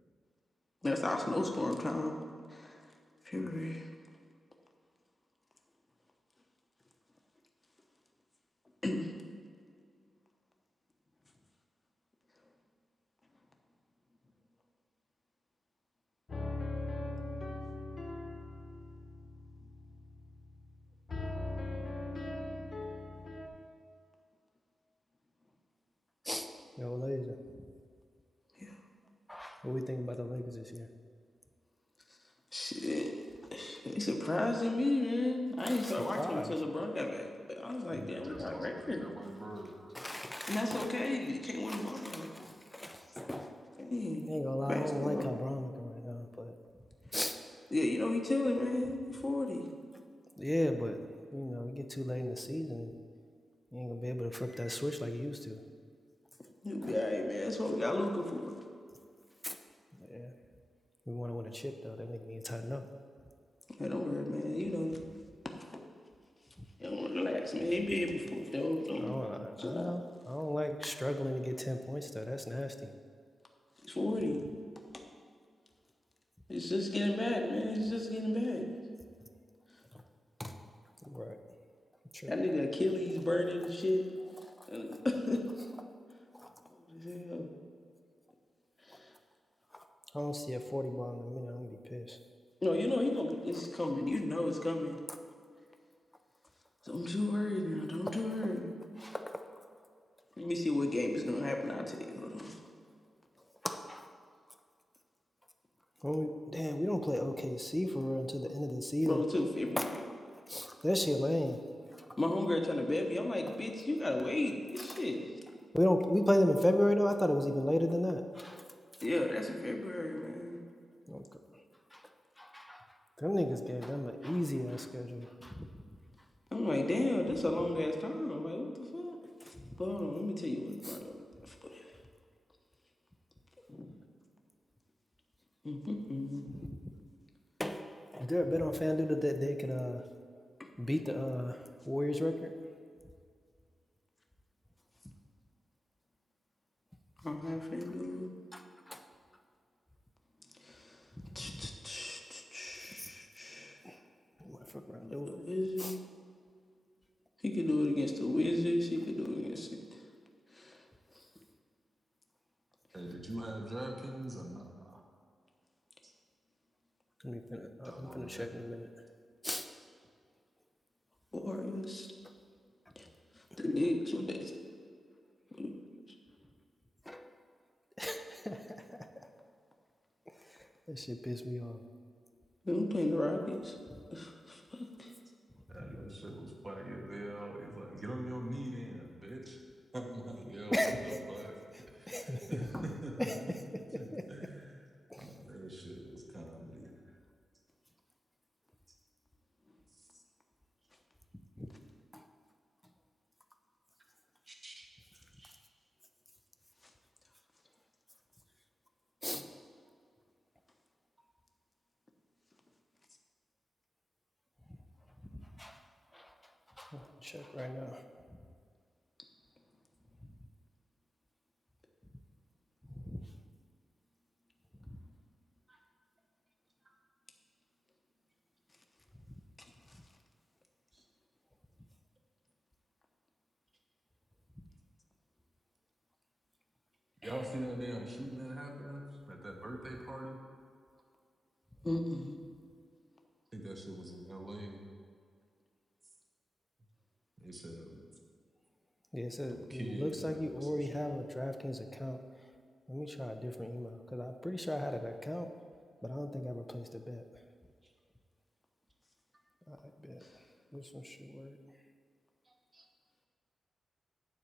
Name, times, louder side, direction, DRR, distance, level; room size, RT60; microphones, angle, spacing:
voice 1, 0.8-2.2 2.5-2.8 3.2-3.9 8.8-9.1 28.6-28.8 32.5-33.2 33.5-39.0 40.5-42.3 43.8-44.3 44.7-45.3 47.7-49.7 56.6-58.5 63.8-65.0 65.7-65.8 66.8-69.1 69.6-69.9 73.8-74.5 74.9-75.0 76.5-78.7 82.3-84.1 84.7-85.4 86.7-87.5 88.9-89.1 92.6-95.0 96.8-98.7 100.4-102.6 109.0-109.9 112.2-115.3 119.0-120.6 126.5-129.2 129.4-131.9 133.7-133.9 135.6-136.5 140.6-140.7 147.2-148.3 150.6-151.0 151.3-153.8 155.3-155.9 157.4-159.8 160.5-160.8 171.3-172.1 173.0-173.1 173.6-174.5 175.6-175.7 182.6-183.8 184.1-185.1 241.8-242.4 260.2-260.4, left 1 dB, 25° left, 3 dB, 1.0 m, -34 dB
sound 1, 16.3-20.8 21.1-23.5, left 2 dB, 40° left, 1.2 m, -40 dB
voice 2, 26.8-27.6 29.3-30.9 35.6-36.6 39.9-41.0 41.7-43.6 44.3-46.5 47.1-47.4 50.4-51.0 51.3-52.9 53.7-55.6 56.8-57.0 59.4-59.6 60.0-60.3 61.1-62.9 66.6-66.7 69.0-72.9 79.9-80.0 80.4-80.6 81.0-81.4 82.1-82.3 84.6-85.0 86.3-86.5 89.7-89.9 90.1-92.2 98.1-98.2 99.0-99.5 103.6-104.1 106.0-109.2 109.8-110.0 110.5-112.2 114.8-115.0 115.7-118.7 121.1-121.6 121.9-122.1 122.4-125.8 129.4-129.7 130.8-131.0 136.5-136.9 137.6-140.0 140.8-142.5 145.0-145.1 148.5-149.0 151.2-151.7 152.8-153.1 153.8-154.0 154.4-155.4 155.8-156.0 161.4-161.5 167.2-168.9 169.4-169.7 173.5-173.6 177.0-177.3 178.0-179.1 180.3-181.8 185.8-186.0 190.7-191.2 191.7-192.9 193.2-194.5 195.1-195.3 201.6-201.7 202.1-202.3 209.2-209.5 214.7-214.8 215.3-215.8 216.1-218.1 220.2-220.3 222.8-223.3 224.9-225.0 237.2-237.3 249.1-252.2 252.9-255.5 256.0-257.4 259.7-260.2 260.7-261.6, left 1 dB, 5° left, 6 dB, 0.6 m, -36 dB
voice 3, 37.9-39.9 162.9-165.0 166.0-166.1 167.8-168.6 185.7-189.6 189.9-191.5 191.9-193.3 194.0-194.9 195.2-197.2 198.9-199.0 199.9-200.1 204.5-205.6 225.7-225.8 230.9-231.1 237.2-240.4 243.5-244.8 247.4-248.0 249.5-251.0 257.8-257.9 262.4-262.9, right 1 dB, 25° right, 1 dB, 1.1 m, -44 dB
9.5 x 4.2 x 7.3 m, 2.2 s
wide cardioid pair, 110°, 0 cm